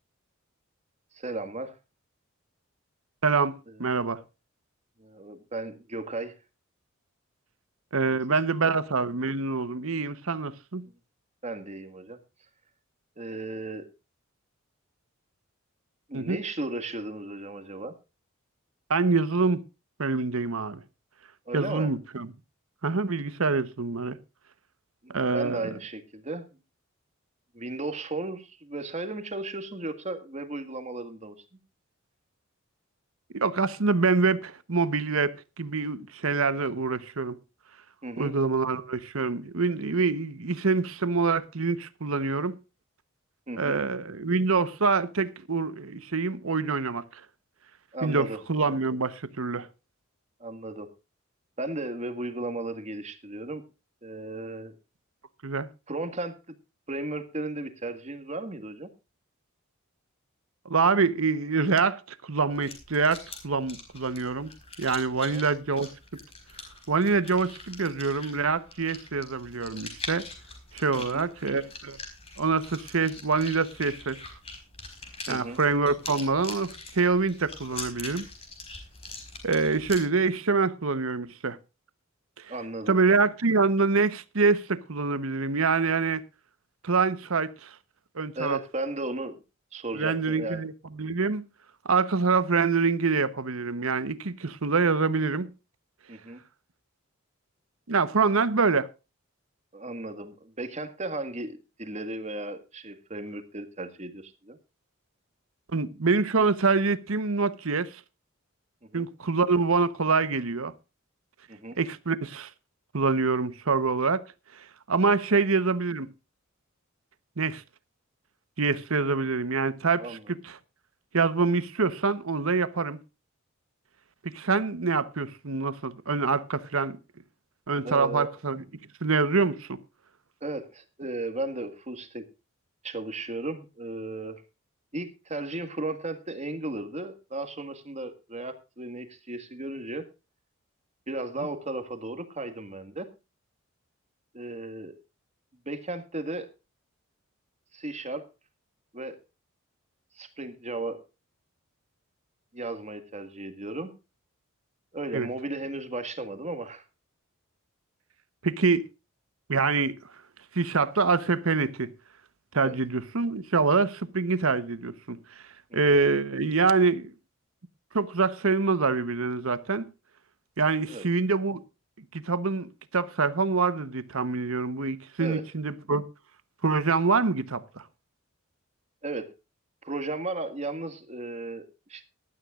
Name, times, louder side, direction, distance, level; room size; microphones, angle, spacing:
voice 1, 1.1-1.8 3.7-3.8 5.0-6.3 8.5-8.7 11.4-12.2 13.2-13.9 16.1-17.9 21.5-21.9 25.0-26.5 27.5-31.4 38.0-38.3 43.5-43.8 47.9-48.4 50.4-50.9 51.6-53.6 54.0-54.8 55.9-56.4 56.9-58.9 65.2-65.4 70.9-71.3 75.3-75.6 82.5-83.0 88.4-89.4 89.7-90.6 96.1-96.4 99.7-104.6 108.8-109.0 111.5-111.8 115.3-115.4 120.0-120.3 127.8-128.3 130.4-132.2 132.8-134.4 134.9-140.1 141.1-143.1 144.3-144.9 145.7-146.5 147.7-148.3 148.9-149.2 150.2-151.0 152.5-153.9 154.9-156.8 162.6-162.8 165.7-165.8 170.9-171.0 175.2-175.4 179.0-179.3 179.8-182.0, right 2 dB, 30° right, 1.7 m, -35 dB
voice 2, 3.2-4.2 7.9-10.9 16.1-16.4 18.9-19.6 20.0-20.8 21.5-22.3 22.8-24.2 25.1-25.7 33.3-37.4 38.2-42.6 43.6-47.0 48.0-49.7 55.4-55.7 60.6-64.5 64.8-65.9 66.9-70.3 70.7-72.0 72.4-74.2 75.3-78.2 79.4-81.6 82.9-86.2 86.8-87.7 88.1-88.6 89.9-91.4 91.9-95.5 97.9-98.9 105.7-107.9 108.9-110.7 111.8-112.5 112.9-114.2 114.9-116.1 117.4-117.6 118.6-120.2 120.4-120.5 121.1-123.0 124.3-127.0 127.7-128.6 129.0-129.8 155.1-155.3 158.4-158.8 159.5-159.9 160.5-161.9 162.5-165.2 165.7-167.1 167.9-169.9 170.6-171.6 172.3-176.0 176.6-177.6, right 4 dB, 80° right, 1.0 m, -25 dB
sound 1, 62.5-80.0, left 3 dB, 30° left, 4.7 m, -43 dB
19.0 x 12.5 x 2.4 m
head